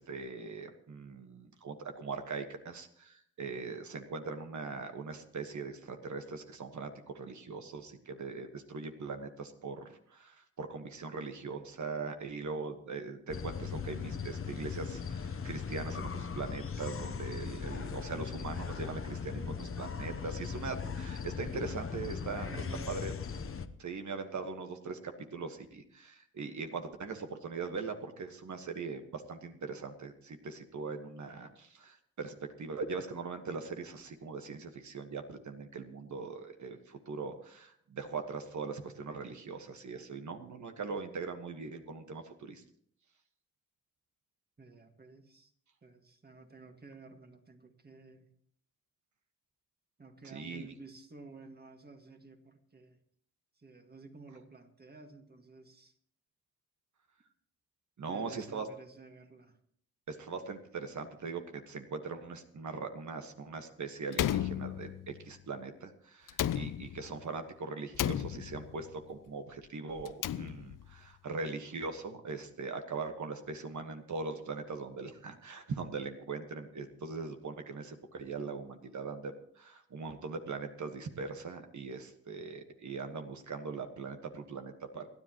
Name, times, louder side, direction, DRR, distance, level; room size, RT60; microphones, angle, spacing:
voice 1, 0.0-23.1 23.8-42.6 50.2-50.7 58.0-58.7 60.1-85.1, right 4 dB, 65° right, 6 dB, 1.5 m, -41 dB
sound 1, 13.3-23.7, left 6 dB, 45° left, 0.9 m, -39 dB
voice 2, 22.5-22.9 44.6-45.5 45.8-48.3 50.0-53.0 53.6-55.9 58.1-59.6, right 3 dB, 30° right, 5 dB, 1.9 m, -53 dB
Slam, 64.1-65.3 66.3-67.2 68.0-68.9 70.0-70.9, left 11 dB, 80° left, 0.6 m, -34 dB
28.5 x 10.0 x 3.0 m, 0.64 s
cardioid pair, 95°, 31 cm